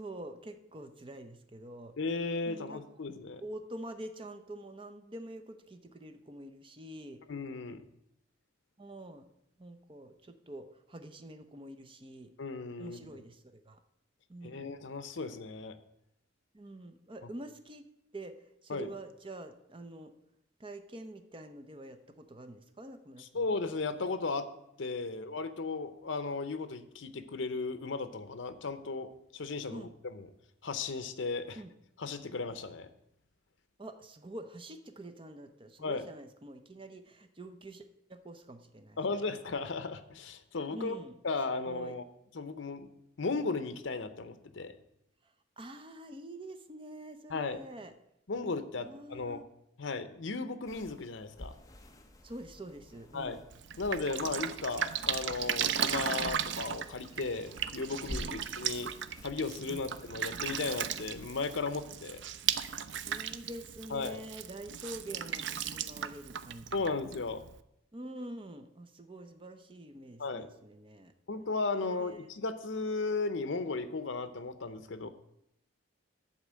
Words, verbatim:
そう、結構辛いですけど、ええー、楽しそうですね。オートマでちゃんともう何でも言うこと聞いてくれる子もいるし、うん。はい、なんかちょっと激しめの子もいるし、う面白いん。です、それが。うええー、ん。楽しそうですね。うん。あ、馬好きって、それはい。はじゃあ、あの、体験みたいのではやったことがあるんですか、中村さんは。そうですね、やったことあって、割と、あの、言うこと聞いてくれる馬だったのかな。ちゃんと初心者の僕うん。でも発信して うん。走ってくれましたね。あ、すごい。走ってくれたんだったらすごはい。いじゃないですか。もういきなり上級者コースかもしれない。あ、本当ですか。そう、僕も、うん。あ、あすごい。の、そう、僕もモンゴルに行きたいなって思ってて、ああ、いいですね、そはい。れ。モンゴルってああ、あの、はい、遊牧民族じゃないですか。そうです、そうです。うはい。ん。なので、まあ、いつか、あの、馬とかを借りて、遊牧民と一緒に旅をするなんてのをやってみたいなって前から思ってて、いいですはい。ね。大草原を走り回れる感じで。そうなんですよ。うん。あ、すごい素晴らしい夢ですね、はい。それね。本当は、あの、へえ。いちがつにモンゴル行こうかなって思ったんですけど、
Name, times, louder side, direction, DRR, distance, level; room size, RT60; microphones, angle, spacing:
voice 1, 0.0-1.9 2.5-2.8 3.4-7.2 8.8-9.3 9.6-12.3 12.8-13.8 14.3-14.7 16.5-17.9 18.1-20.1 20.6-23.5 25.0-25.2 29.7-29.9 31.5-31.7 33.8-39.2 40.7-41.2 41.5-42.0 45.2-47.9 48.8-49.5 52.2-53.4 58.2-58.4 59.7-59.9 63.1-67.0 67.9-71.1 71.8-72.2, right 1 dB, 25° right, 8 dB, 0.7 m, -46 dB
voice 2, 2.0-3.4 7.3-7.8 12.4-13.2 14.4-15.7 18.7-18.9 23.2-24.5 24.8-30.3 30.6-31.6 32.0-32.9 35.8-36.0 39.0-41.0 41.2-42.0 42.3-42.9 43.2-44.7 47.3-47.6 48.3-49.4 49.8-51.5 53.1-53.4 53.8-58.9 59.2-62.2 63.9-64.2 66.7-67.4 70.2-70.5 71.3-75.1, left 3 dB, 75° left, 11 dB, 0.7 m, -35 dB
sound 1, 50.6-61.4, left 1 dB, 20° left, 0.7 m, -50 dB
Drip, 53.5-67.6, right 8 dB, 65° right, 0.5 m, -36 dB
11.0 x 4.4 x 7.4 m, 0.81 s
head